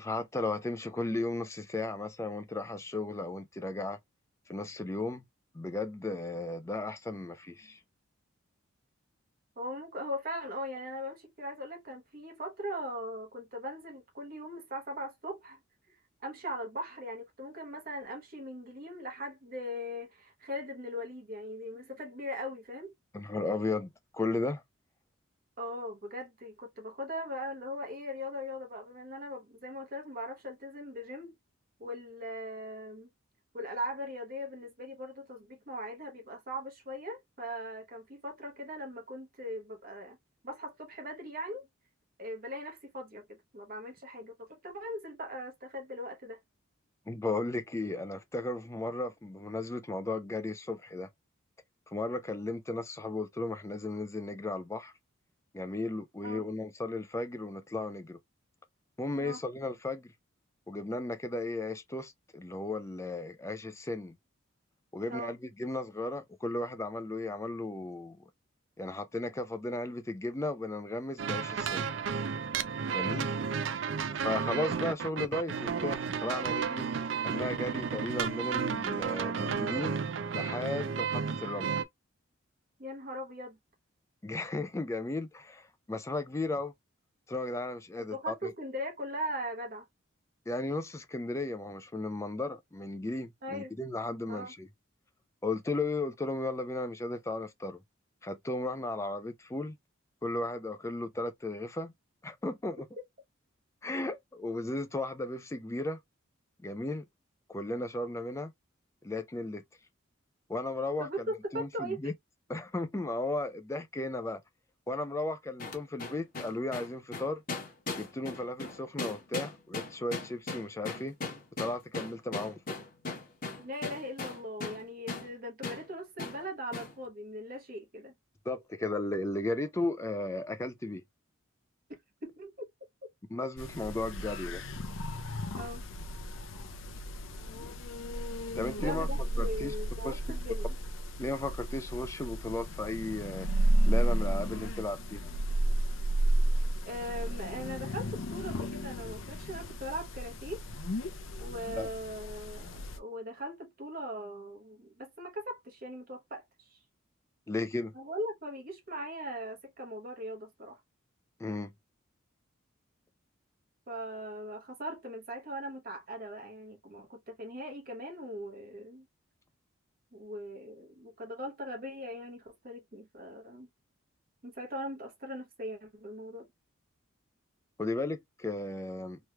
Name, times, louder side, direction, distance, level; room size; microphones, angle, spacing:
voice 1, 0.0-4.0 4.5-5.2 5.5-7.8 23.1-24.6 47.1-51.1 51.9-54.9 55.5-58.2 59.0-60.1 60.7-64.2 64.9-68.2 68.8-71.9 72.9-73.3 74.1-76.9 77.2-80.0 80.3-81.8 84.2-86.7 87.3-88.5 90.5-94.7 95.4-97.8 98.2-99.8 100.2-101.9 102.2-102.8 103.8-106.0 106.6-107.0 107.5-108.5 109.0-109.6 110.5-111.3 111.5-112.1 112.5-114.4 114.9-117.4 118.0-121.1 121.6-122.8 128.5-131.0 133.3-134.6 138.6-139.1 139.4-139.7 140.0-140.2 141.2-143.5 143.9-145.3 151.8-151.9 157.5-157.9 161.4-161.7 177.8-179.2, left 2 dB, 15° left, 0.3 m, -35 dB
voice 2, 9.6-15.6 16.2-22.9 25.6-31.3 31.8-33.1 33.5-40.2 40.4-41.7 42.2-46.4 56.2-56.4 59.2-59.4 65.1-65.3 72.9-73.1 82.8-83.6 88.0-89.8 93.4-93.7 94.3-94.5 111.0-112.0 123.6-128.1 131.9-132.5 135.5-135.8 138.8-140.8 146.9-150.6 151.4-156.4 156.7-156.8 157.9-160.8 163.9-169.1 170.1-173.7 174.4-176.5, equal, 45° right, 1.0 m, -40 dB
sound 1, 71.2-81.8, right 6 dB, 60° right, 0.4 m, -32 dB
sound 2, 115.6-124.8 125.1-125.3 125.6-125.8 126.2-126.4 126.7-126.9, left 3 dB, 40° left, 1.0 m, -38 dB
sound 3, 133.6-153.0, right 1 dB, 65° left, 0.5 m, -32 dB
3.1 x 3.0 x 2.2 m
head